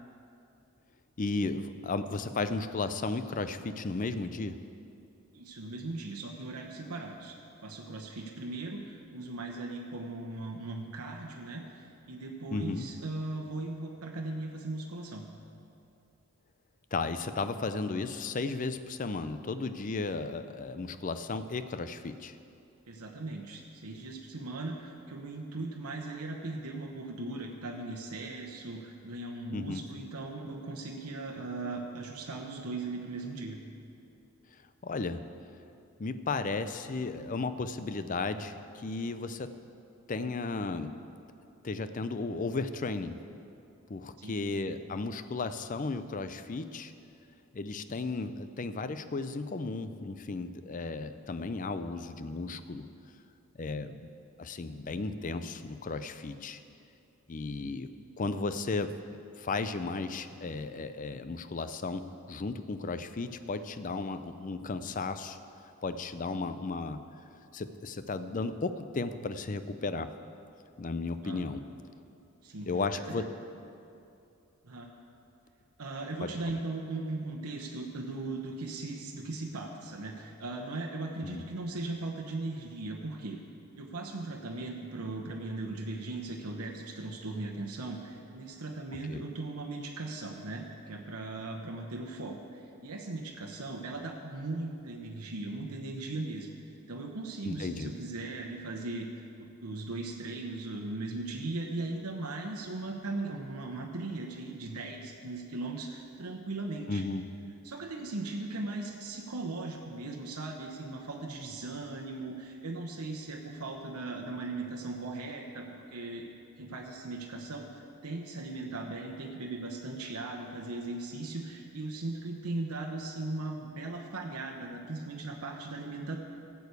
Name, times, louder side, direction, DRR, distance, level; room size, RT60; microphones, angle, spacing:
voice 1, 1.2-4.6 12.5-12.8 16.9-22.4 29.5-29.8 34.8-35.2 36.0-39.5 40.1-41.0 41.6-43.2 43.9-46.9 47.5-52.9 53.6-54.1 54.4-56.6 57.3-57.9 58.2-58.9 59.4-65.4 65.8-67.0 67.5-70.1 70.8-71.6 72.7-73.3 76.2-76.6 81.2-81.4 89.1-89.2 97.4-97.9 106.9-107.2, left 3 dB, 35° left, 11 dB, 0.5 m, -34 dB
voice 2, 5.3-7.4 7.6-15.3 22.9-33.6 44.2-44.5 57.6-57.8 71.2-71.4 72.4-73.2 74.6-74.9 75.8-83.4 83.8-96.5 96.9-107.0 107.6-116.2 116.6-117.7 118.0-126.2, right 2 dB, 90° right, 1 dB, 1.0 m, -38 dB
12.5 x 7.0 x 8.1 m, 2.7 s
head